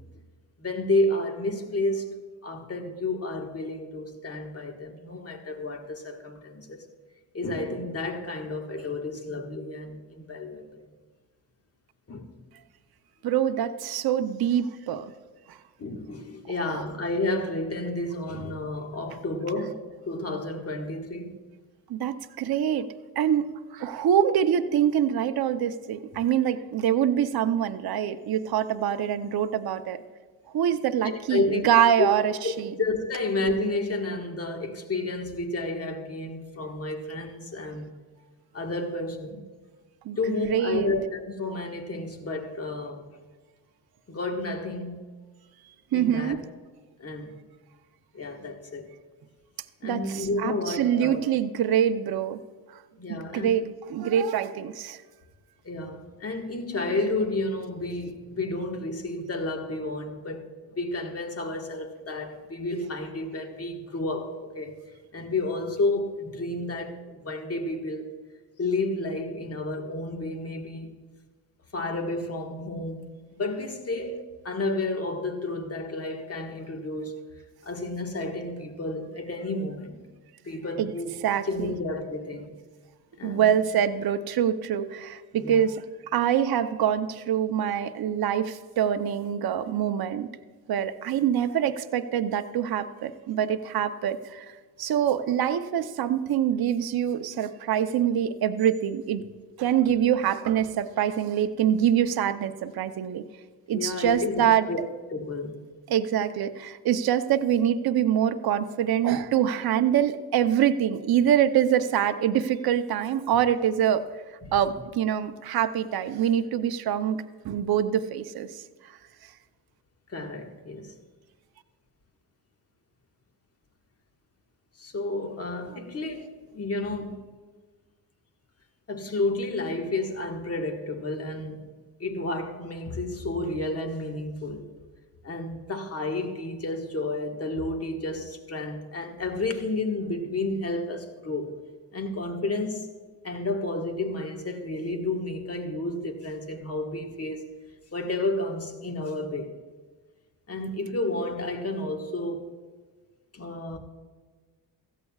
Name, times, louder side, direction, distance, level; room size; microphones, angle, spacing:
voice 1, 0.6-2.1 2.4-6.9 7.3-10.8 12.1-12.3 15.8-21.3 31.0-32.1 32.4-37.9 38.5-39.4 40.2-43.1 44.1-45.0 45.9-46.4 47.0-47.4 48.1-48.9 49.8-51.2 53.0-53.5 55.6-64.8 65.1-68.1 68.6-70.9 71.7-77.2 77.6-80.0 80.4-81.2 81.4-82.5 83.2-83.5 85.4-85.6 103.7-104.8 105.1-105.6 114.4-114.6 120.1-120.9 124.8-127.3 128.9-131.6 132.0-134.7 135.2-141.6 141.9-142.9 143.2-147.4 147.9-149.6 150.5-152.4 153.3-153.8, left 2 dB, 35° left, 1.6 m, -31 dB
voice 2, 13.2-15.1 15.5-15.6 16.7-16.8 21.9-30.0 30.5-32.7 40.0-40.2 40.4-40.9 45.9-46.4 49.8-52.4 53.1-55.0 80.8-80.9 81.2-81.7 83.2-90.3 90.7-94.5 94.8-99.2 99.6-103.2 103.7-104.7 105.9-114.1 114.5-117.2 117.4-118.5, right 9 dB, 55° right, 0.8 m, -25 dB
16.5 x 14.0 x 2.4 m
supercardioid pair, 65°, 43 cm